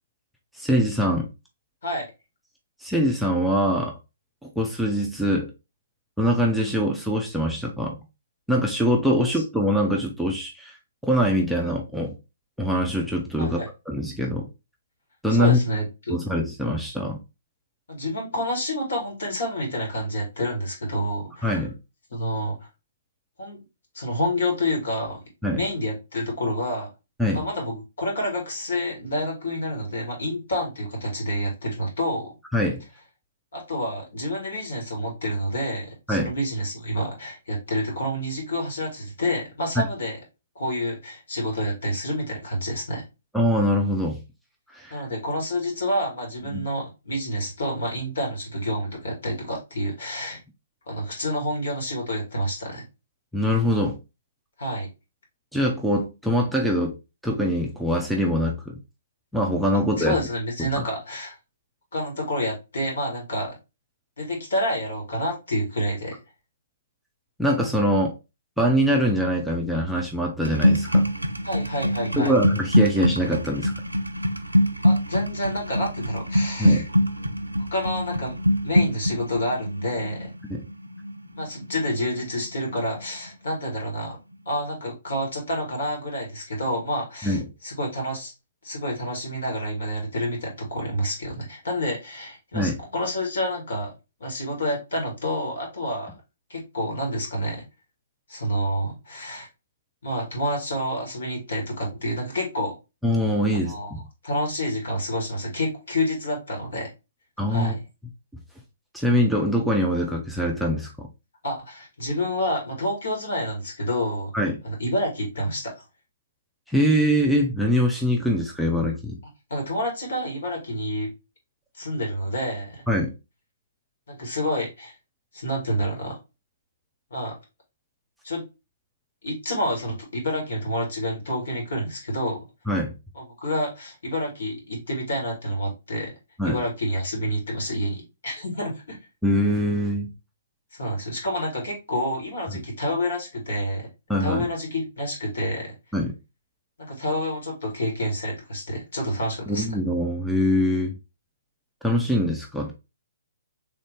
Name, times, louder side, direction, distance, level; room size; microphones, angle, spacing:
voice 1, 0.5-1.3 2.8-3.9 4.4-5.5 6.2-8.0 8.5-10.8 11.0-12.2 12.6-14.5 15.2-15.6 16.1-17.2 21.4-21.7 25.4-25.6 27.2-27.4 32.5-32.8 36.1-36.3 39.8-39.9 43.3-44.2 44.7-45.0 46.5-46.6 53.3-54.0 55.5-57.0 57.2-58.8 59.3-60.2 60.6-60.9 67.4-68.1 68.6-71.1 72.2-73.7 76.6-76.9 80.5-80.6 87.2-87.4 92.5-92.8 103.0-104.0 107.4-107.7 108.9-111.1 114.3-114.6 116.7-119.2 122.9-123.1 132.7-132.9 136.4-136.6 139.2-140.1 144.1-144.4 145.9-146.1 149.5-150.9 151.8-152.7, equal, ahead, 0.5 m, -23 dB
voice 2, 13.4-13.7 15.3-16.1 17.9-21.6 22.1-22.6 23.4-23.6 23.9-25.2 25.5-26.9 27.3-32.3 33.5-40.1 40.5-43.0 44.9-50.4 50.9-52.8 54.6-54.9 60.0-61.3 61.9-63.6 64.2-66.2 71.4-72.3 74.8-76.8 77.7-78.4 78.6-80.3 81.3-84.2 84.4-88.3 88.6-93.9 94.2-96.2 96.5-97.6 98.3-99.5 100.0-102.7 103.5-103.9 104.2-106.9 107.5-107.8 111.4-114.3 114.6-115.7 119.5-121.1 121.7-122.8 124.1-124.9 125.3-126.2 127.1-127.3 128.2-128.4 129.2-132.5 133.1-136.2 136.4-139.0 140.7-143.9 144.2-145.7 146.8-149.8, equal, 60° left, 1.7 m, -28 dB
sound 1, 70.4-82.3 82.6-83.0, left 1 dB, 85° right, 0.4 m, -24 dB
3.5 x 2.6 x 3.3 m
figure-of-eight pair, 125°, 0 cm